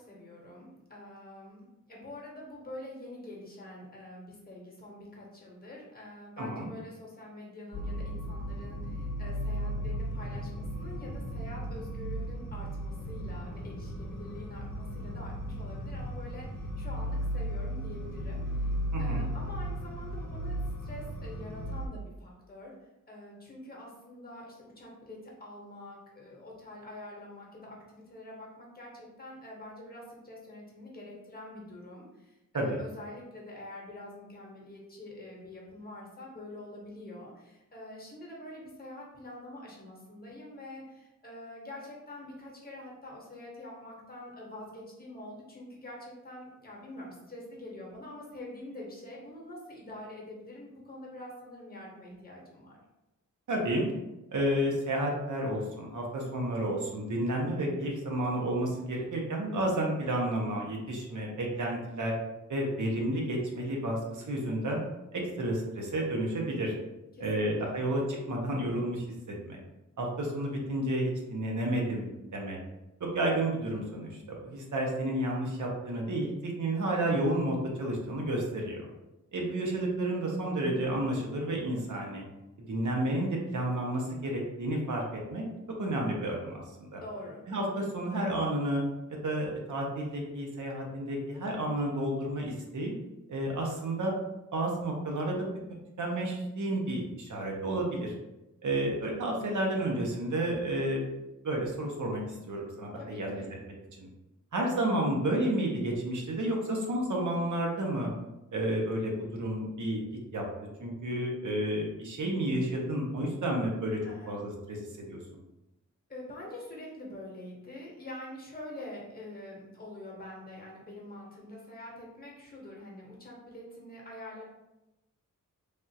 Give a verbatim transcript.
seviyorum. E, bu arada bu böyle yeni gelişen e, bir sevgi, son birkaç yıldır. E, bence böyle sosyal medyanın ya da insanların e, seyahatlerini paylaşmasının ya da seyahat özgürlüğünün artmasıyla ve erişilebilirliğin artmasıyla da artmış olabilir ama böyle şu anlık seviyorum diyebilirim. E, ama aynı zamanda bana stres e, yaratan da bir faktör. E, çünkü aslında işte uçak bileti almak, e, otel ayarlamak ya da aktivitelere bakmak gerçekten e, bence biraz stres yönetimini gerektiren bir durum. E, Tabii. özellikle de eğer biraz mükemmeliyetçi e, bir yapım varsa böyle olabiliyor. E, şimdi de böyle bir seyahat planlama aşamasındayım ve e, gerçekten birkaç kere hatta o seyahati yapmaktan e, vazgeçtiğim oldu. Çünkü gerçekten ya bilmiyorum stresli geliyor bana ama sevdiğim de bir şey. Bunu nasıl idare edebilirim? Bu konuda biraz sanırım yardıma ihtiyacım var. Tabii, eee, seyahatler olsun, hafta sonları olsun, dinlenme ve keyif zamanı olması gerekirken bazen planlama, yetişme, beklentiler ve verimli geçmeli baskısı yüzünden ekstra strese dönüşebilir. Eee, daha Kesinlikle. yola çıkmadan yorulmuş hissetmek, hafta sonu bitince hiç dinlenemedim demek çok yaygın bir durum sonuçta. Bu hisler senin yanlış yaptığını değil, zihninin hala yoğun modda çalıştığını gösteriyor. E, bu yaşadıkların da son derece anlaşılır ve insani. Dinlenmenin de planlanması gerektiğini fark etmek çok önemli bir adım aslında. Doğru. Bir hafta sonu her anını ya da tatildeki, seyahatindeki her anını doldurma isteği, eee, aslında bazı noktalarda da tüke tükenmişliğin bir işareti olabilir. Eee, böyle tavsiyelerden öncesinde, eee, böyle soru sormak istiyorum sana daha iyi Tabii analiz ki. etmek için. Her zaman böyle miydi geçmişte de yoksa son zamanlarda mı Eee, böyle bu durum bir pik yaptı? Çünkü, eee, bir şey mi yaşadın, o yüzden mi böyle çok fazla stres hissediyorsun? Eee, bence sürekli böyleydi. Yani, şöyle, eee, oluyor bende, yani, benim mantığımda seyahat etmek şudur, hani, uçak biletini ayarla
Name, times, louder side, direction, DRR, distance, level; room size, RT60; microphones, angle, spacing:
voice 1, 0.0-22.7 23.1-52.8 67.1-67.8 87.0-87.4 103.0-103.5 114.0-114.4 116.1-124.4, left 1 dB, 30° left, -3 dB, 0.8 m, -46 dB
voice 2, 6.4-6.7 18.9-19.3 32.5-32.8 53.5-53.9 54.3-62.1 62.5-64.8 65.1-66.7 67.2-69.0 69.5-69.6 70.0-72.6 73.0-78.8 79.3-82.2 82.7-85.0 85.3-85.4 85.8-87.0 87.5-88.8 89.2-92.9 93.3-94.1 94.5-95.3 96.0-98.1 98.6-101.0 101.4-104.1 104.5-108.1 108.5-110.0 110.3-110.4 110.8-114.0 114.3-114.8 115.1-115.2, right 1 dB, 65° right, -1 dB, 0.7 m, -31 dB
sound 1, 7.7-21.9, equal, 60° left, 0.5 m, -35 dB
3.4 x 2.4 x 2.7 m, 0.95 s
wide cardioid pair, 130°, 32 cm